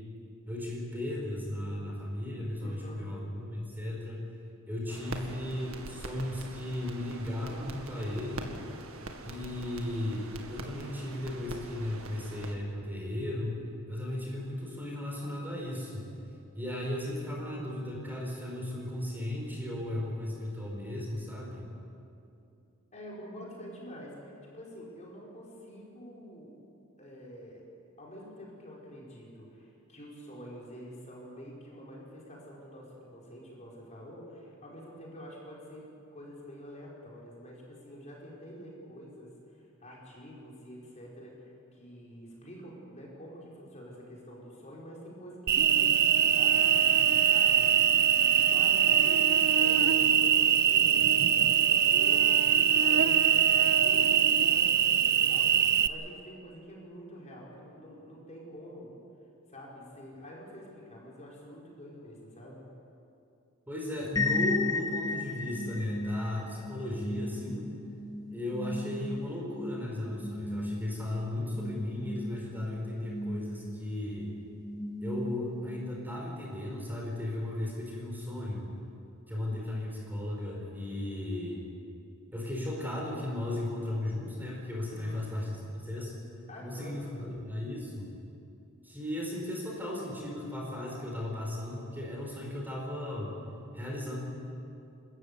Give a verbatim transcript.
eu tive perdas na, na família, principalmente no meu avô, etcétera. Eu tive sonhos que me ligavam muito a ele, e eu também tive, depois que né, comecei a ir no terreiro, eu também tive muito sonho relacionado a isso. E aí eu sempre ficava na dúvida, cara, isso é meu sonho consciente ou é uma coisa espiritual mesmo, sabe? É, eu concordo com você demais. Tipo assim, eu não consigo, é, ao mesmo tempo que eu acredito que os sonhos, eles são meio que uma manifestação do nosso inconsciente, igual você falou, ao mesmo tempo eu acho que pode ser coisas meio aleatórias, mas tipo assim, eu já tentei ler coisas, artigos e etcétera, que explicam, né, como que funciona essa questão do sonho, mas tem coisas que não explicam, que fazem sentido, sabe? Fala talvez é, sobre o espírito que está no seu corpo, fala da coisa subjância e tal. Mas, gente, tem coisa que é muito real, que não, não, não tem como, sabe? Ser. Ah, eu não sei explicar, mas eu acho isso muito doido mesmo, sabe? Pois é, no, no ponto de vista, né, da psicologia, assim, eu achei uma loucura analisar meus sonhos. Eu achei que eles falaram muito sobre mim e eles me ajudaram a entender coisas que eu ainda estava entendendo, sabe? Teve uma vez que eu tive um sonho que eu mandei pra minha psicóloga e eu fiquei chocado que nós encontramos juntos, né? Porque você também faz parte desse processo. Ah, Um não. significado para isso que, assim, fez total sentido com a fase que eu tava passando, porque era um sonho que eu tava realizando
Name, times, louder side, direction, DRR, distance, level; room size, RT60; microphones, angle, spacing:
voice 1, 0.5-4.2 4.7-8.5 9.2-16.1 16.5-21.6 63.7-67.7 68.3-74.3 75.0-78.7 79.3-81.6 82.3-86.2 86.6-88.1 88.8-93.3 93.7-94.2, left 1 dB, 10° right, -2 dB, 4.5 m, -36 dB
voice 2, 2.6-3.1 22.9-26.5 27.0-27.7 28.0-47.7 48.3-58.9 59.5-62.7 84.9-85.3 86.5-87.3, equal, 35° left, -4 dB, 4.9 m, -47 dB
sound 1, 4.9-12.6, right 2 dB, 75° right, 2.0 m, -44 dB
Cricket, 45.5-55.9, right 9 dB, 50° right, 0.6 m, -23 dB
sound 2, 64.2-75.8, left 2 dB, 15° left, 1.2 m, -36 dB
29.0 x 14.0 x 8.3 m, 2.6 s
head